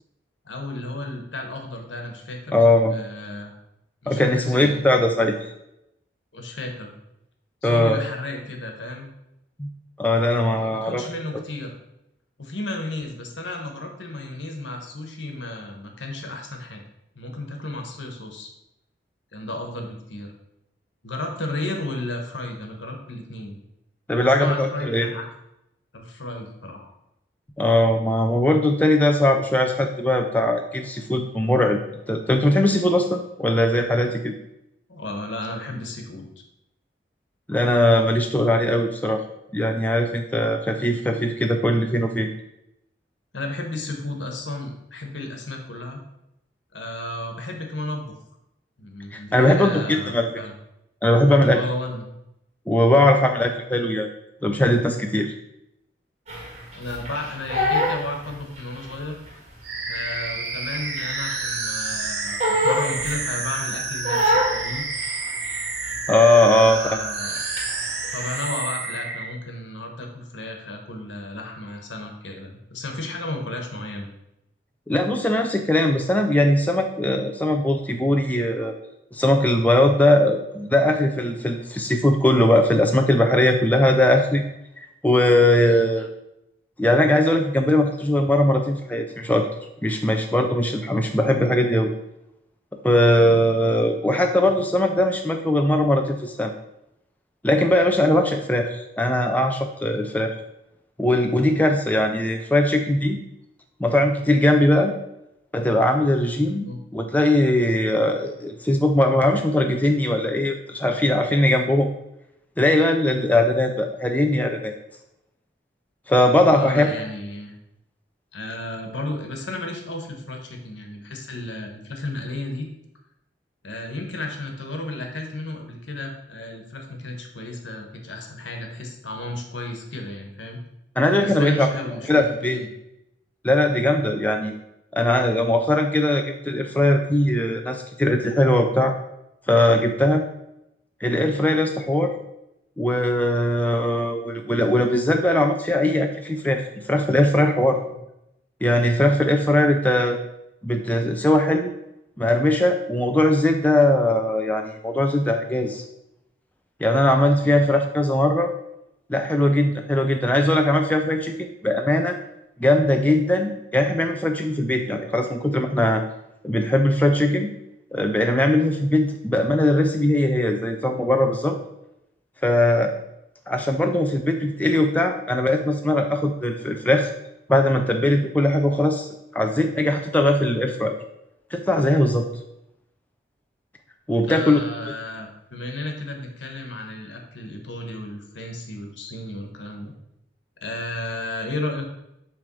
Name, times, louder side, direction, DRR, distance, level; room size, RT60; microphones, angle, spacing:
voice 1, 0.4-2.5 2.9-3.6 4.0-4.8 6.3-7.0 7.6-9.1 10.6-11.7 12.4-16.8 17.1-18.5 19.3-20.3 21.0-23.6 24.2-25.3 25.9-26.9 34.9-36.4 43.3-46.0 46.7-48.1 48.8-50.5 51.5-52.1 56.8-59.2 59.9-64.9 66.5-67.4 68.1-74.1 85.6-85.9 106.6-106.8 116.5-117.5 118.3-122.7 123.6-130.6 131.2-132.7 141.9-142.0 147.9-148.0 157.4-157.7 184.3-189.9 190.6-191.8, left 2 dB, 90° left, 3 dB, 1.3 m, -33 dB
voice 2, 2.5-2.9 4.1-5.5 7.6-8.0 9.6-9.7 10.0-11.0 11.3-11.4 24.1-25.1 27.6-31.8 32.1-34.3 37.5-39.2 39.5-42.3 49.1-50.3 51.0-51.6 52.7-54.1 54.4-55.3 66.1-67.0 74.9-78.7 79.1-84.4 85.0-86.1 86.8-89.5 89.8-91.9 92.8-96.5 97.4-100.3 101.0-103.2 103.8-104.9 105.5-106.7 106.9-111.9 112.6-114.7 116.1-116.9 131.0-131.7 132.1-132.6 133.4-134.5 134.9-139.0 139.5-140.2 141.0-142.1 142.8-147.8 148.6-150.2 150.6-151.7 152.2-155.8 156.8-158.5 159.1-161.3 161.6-162.2 162.6-166.0 166.4-167.5 167.9-171.6 172.4-172.9 173.5-177.1 177.5-181.0 181.5-182.3 184.1-184.6, left 1 dB, 10° left, 4 dB, 0.5 m, -20 dB
Crying sobbing, 56.3-58.9 59.3-61.5 61.9-63.6 64.0-66.0 66.3-66.6 66.8-68.5, equal, 35° right, 1.7 m, -26 dB
sound 1, 59.6-69.3, right 4 dB, 65° right, 1.1 m, -29 dB
7.0 x 3.4 x 6.2 m, 0.83 s
head